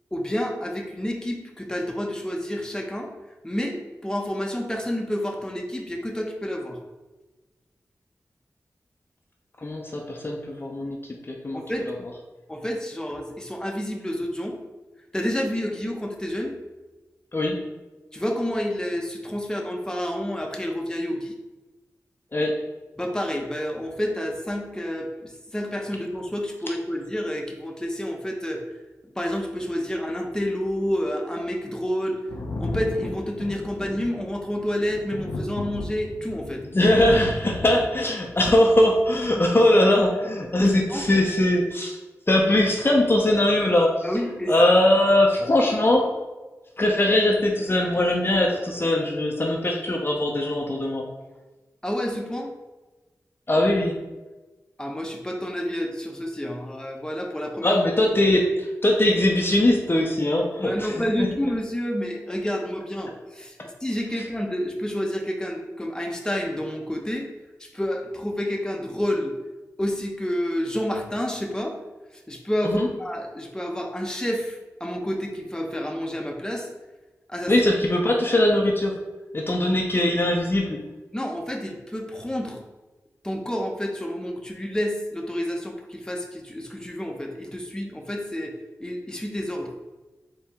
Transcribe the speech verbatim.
ou bien avec une équipe que tu as le droit de choisir chacun, mais pour information, personne ne peut voir ton équipe, il n'y a que toi qui peux la voir. Comment ça, personne ne peut voir mon équipe, il n'y a que moi qui peux la voir? En fait, genre, ils sont invisibles aux autres gens. Tu as déjà vu Yu-Gi-Oh quand tu étais jeune? Oui. Tu vois comment il euh, se transfère dans le pharaon et après il revient Yogi? Oui. Bah pareil, bah, en fait tu as cinq personnes de ton choix que tu pourrais choisir et qui vont te laisser en fait, euh, par exemple tu peux choisir un intello, euh, un mec drôle, en fait ils vont te tenir compagnie même en rentrant aux toilettes, même en faisant à manger, tout en fait. oh, oh là là, c'est un peu extrême ton scénario là. Ah oui. Euh, franchement, je préférais rester tout seul, moi j'aime bien être tout seul, je, ça me perturbe d'avoir des gens autour de moi. Ah ouais, à ce point? Ah oui, oui. Ah moi je suis pas de ton avis sur ceci, hein. Euh, voilà pour la première. Ah mais toi t'es toi t'es exhibitionniste toi aussi, hein. euh, Non pas du tout monsieur, mais regarde-moi bien. Si j'ai quelqu'un, de... je peux choisir quelqu'un comme Einstein dans mon côté, je peux trouver quelqu'un de drôle aussi que Jean Martin, je sais pas. Je peux avoir, mm-hmm. je peux avoir un chef à mon côté qui va faire à manger à ma place. Ah, oui, sauf qu'il peut pas toucher à la nourriture, étant donné qu'il est invisible. Non, en fait, il peut prendre ton corps en fait sur le moment que tu lui laisses l'autorisation pour qu'il fasse ce que tu veux en fait. Il te suit, en fait, c'est il, il suit tes ordres.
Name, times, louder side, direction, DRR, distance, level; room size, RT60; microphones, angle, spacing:
voice 1, 0.1-3.1 3.4-6.8 11.5-11.9 12.5-14.6 15.1-16.5 18.1-21.3 23.0-28.6 29.0-32.2 32.6-36.7 39.3-39.4 40.6-41.1 44.0-44.5 51.8-52.5 54.8-57.8 60.6-67.3 67.6-69.3 69.8-71.7 72.3-76.7 77.3-77.5 81.1-82.6 83.2-88.5 88.8-89.7, equal, 10° left, 1 dB, 0.8 m, -29 dB
voice 2, 9.6-11.0 11.3-11.6 17.3-17.6 22.3-22.5 36.7-42.0 42.3-44.1 44.5-46.1 46.8-51.0 53.5-54.0 57.6-61.3 72.6-72.9 77.5-79.0 79.3-80.8, left 1 dB, 35° left, 0 dB, 0.6 m, -21 dB
Thunder, 32.3-39.6 40.8-40.9, left 2 dB, 80° left, 0.6 m, -34 dB
4.3 x 3.0 x 3.6 m, 1.2 s
cardioid pair, 40°, 6 cm